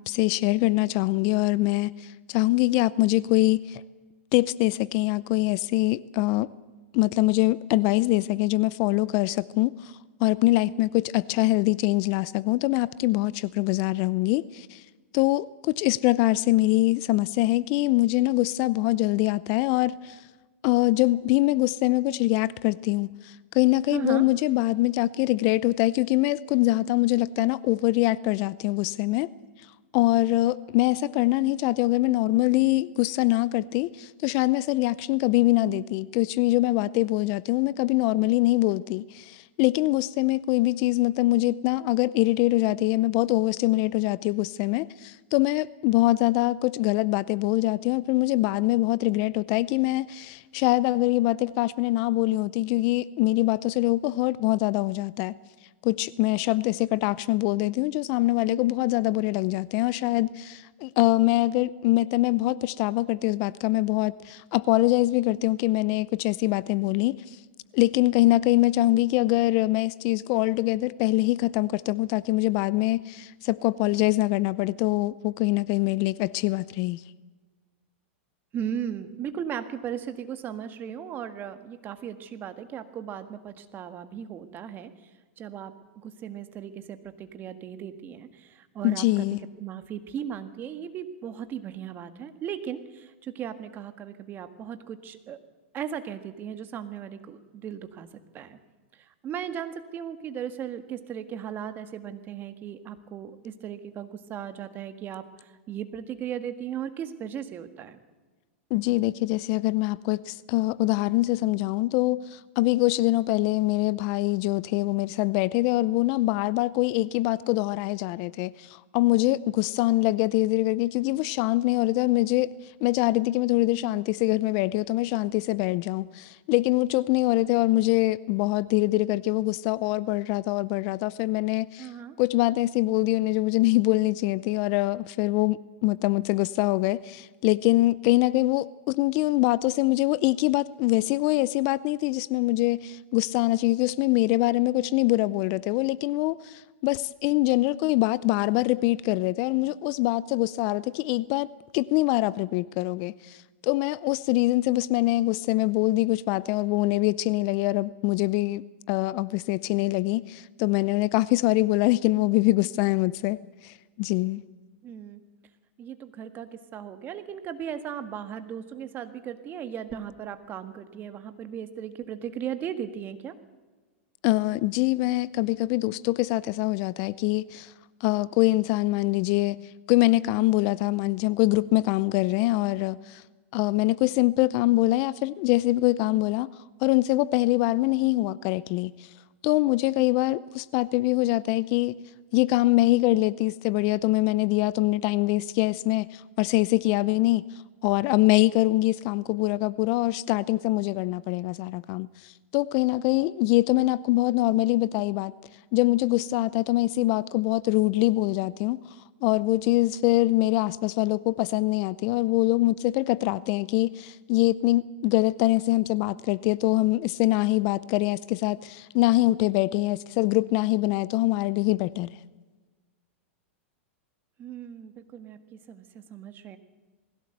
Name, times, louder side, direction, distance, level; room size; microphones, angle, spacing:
voice 1, 0.1-3.8 4.3-6.5 6.9-9.9 10.2-14.8 15.1-20.2 20.6-29.3 29.9-55.3 55.8-67.2 67.7-77.0 88.8-89.4 108.7-122.5 122.8-131.9 132.2-153.4 153.6-158.6 158.9-163.4 163.6-164.4 174.2-177.7 178.0-179.6 179.9-183.2 183.5-186.5 186.8-189.1 189.4-192.0 192.3-197.4 197.8-205.3 205.7-208.8 209.2-222.1, left 19 dB, 45° left, 0.6 m, -24 dB
voice 2, 23.9-24.3 78.5-84.9 85.4-89.3 89.6-95.4 95.7-98.1 98.3-98.6 98.9-108.0 131.8-132.2 164.8-165.2 165.8-173.3 224.4-226.6, right 9 dB, 30° right, 1.7 m, -37 dB
20.0 x 16.5 x 8.0 m
hypercardioid pair, 130°, 7 cm